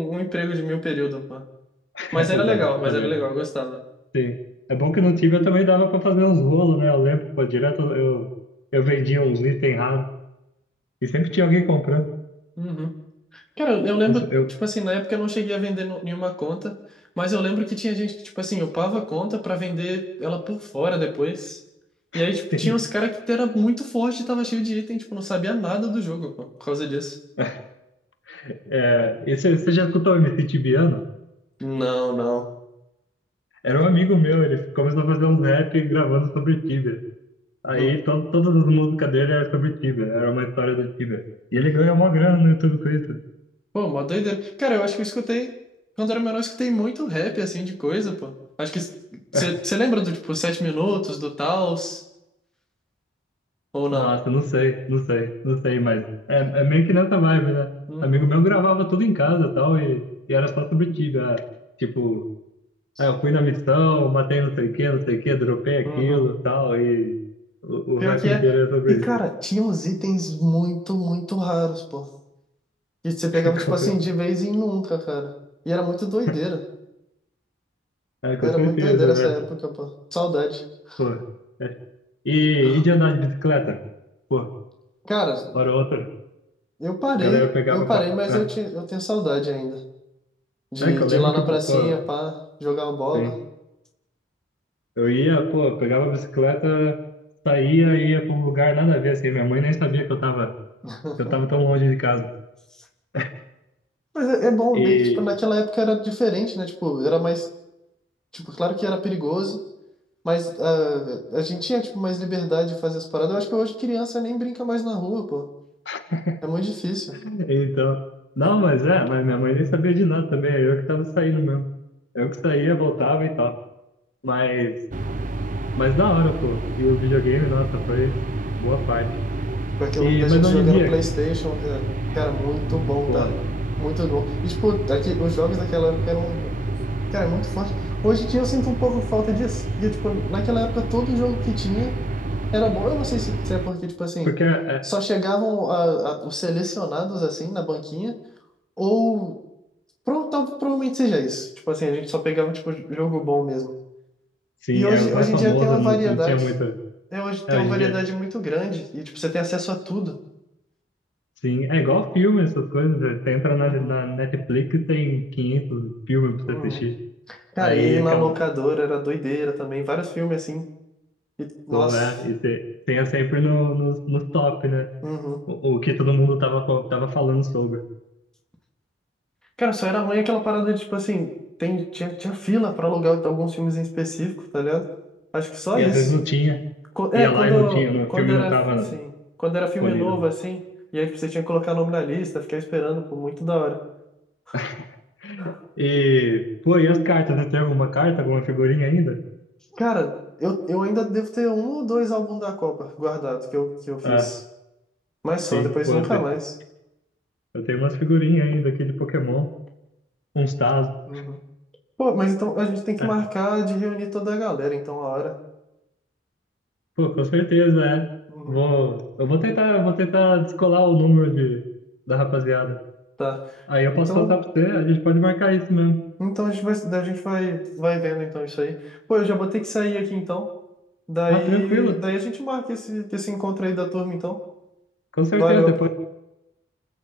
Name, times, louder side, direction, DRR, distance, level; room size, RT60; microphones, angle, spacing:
voice 1, 0.0-1.4 2.1-3.8 12.6-12.9 13.6-14.2 14.6-16.7 17.2-21.6 22.1-27.1 31.6-32.4 37.7-37.9 43.7-45.5 46.0-48.3 48.6-48.9 49.1-52.0 53.7-54.1 57.9-58.2 63.0-63.1 65.8-66.3 68.0-68.4 68.9-72.1 73.0-75.3 75.6-76.6 78.4-80.6 80.9-81.0 82.6-82.8 85.0-85.6 86.8-87.4 87.7-89.8 90.7-93.3 100.8-101.3 104.1-107.5 108.3-109.6 110.2-115.5 116.4-117.2 129.8-131.8 132.1-133.3 133.8-136.5 137.1-137.7 138.0-141.9 142.5-144.3 144.8-148.2 148.8-149.4 150.1-153.7 154.7-156.4 157.1-160.1 163.6-163.9 166.5-166.8 167.6-170.6 171.4-172.1 175.0-175.4 179.6-181.3 181.6-184.9 185.3-186.1 187.0-187.8 188.1-188.5 188.9-189.1 189.4-190.6 190.9-193.8 194.5-194.7 195.4-195.6 199.7-204.4 205.2-206.5 211.1-211.4 212.0-215.3 218.3-218.6 223.2-223.4 224.1-224.3 226.2-230.5 231.1-234.4 235.4-235.9, equal, 5° left, 1 dB, 3.4 m, -24 dB
voice 2, 1.9-2.6 2.9-3.1 4.1-4.3 4.7-8.3 8.7-10.0 11.0-12.1 14.1-14.5 22.1-22.2 22.5-22.7 27.4-27.6 28.3-31.0 33.6-37.0 37.6-41.2 41.5-43.2 49.3-49.5 53.9-57.7 58.0-60.0 60.3-61.4 61.8-62.2 63.0-67.2 67.6-69.0 73.3-73.9 76.3-76.4 78.2-79.3 81.0-81.2 81.6-81.8 82.2-83.8 84.3-84.5 85.5-86.1 87.2-88.0 88.3-88.4 90.8-91.9 93.1-93.3 95.0-97.0 97.4-100.5 101.2-102.3 103.1-103.3 104.7-105.2 115.9-116.4 117.2-118.0 118.4-121.7 122.1-123.5 124.2-124.8 125.8-128.1 128.6-129.1 130.0-130.9 133.1-133.3 144.3-144.9 154.7-156.7 157.5-158.0 161.4-166.9 167.6-168.3 171.7-172.6 172.9-174.9 175.5-177.8 185.7-186.6 187.1-188.9 189.8-190.1 194.5-194.8 195.2-199.2 204.0-204.3 205.5-206.2 207.5-209.5 210.3-210.9 213.0-213.1 217.0-218.1 218.5-221.6 222.1-222.8 223.7-226.0 231.3-232.0 235.2-235.9, left 1 dB, 75° left, 7 dB, 2.4 m, -20 dB
sound 1, 124.9-143.7, right 2 dB, 45° right, 1.0 m, -27 dB
30.0 x 15.0 x 9.5 m, 0.89 s
head